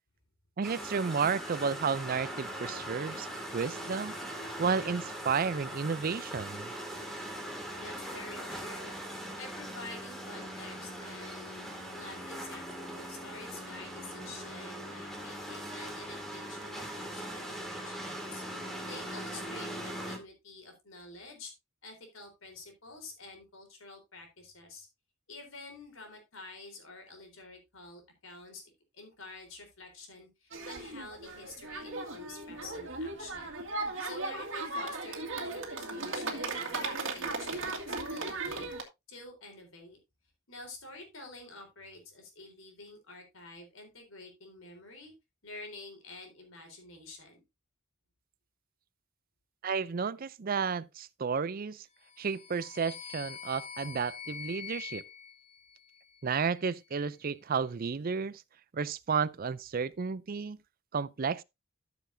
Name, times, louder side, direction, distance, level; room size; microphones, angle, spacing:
sound 1, 0.6-20.2, right 1 dB, ahead, 2.2 m, -41 dB
voice 1, 0.6-3.3 3.5-4.1 4.6-6.7 49.6-51.9 52.2-55.0 56.2-58.4 58.7-60.6 60.9-61.4, right 5 dB, 45° right, 0.4 m, -32 dB
voice 2, 7.8-9.0 9.4-11.6 12.0-18.4 18.8-21.5 21.8-24.9 25.3-28.6 28.9-33.6 34.0-38.7 39.1-40.0 40.5-45.1 45.4-47.4, left 2 dB, 80° left, 4.0 m, -48 dB
sound 2, 30.5-38.8, right 3 dB, 65° right, 2.1 m, -37 dB
sound 3, 52.0-56.3, left 7 dB, 30° left, 0.7 m, -45 dB
13.5 x 6.9 x 2.7 m
head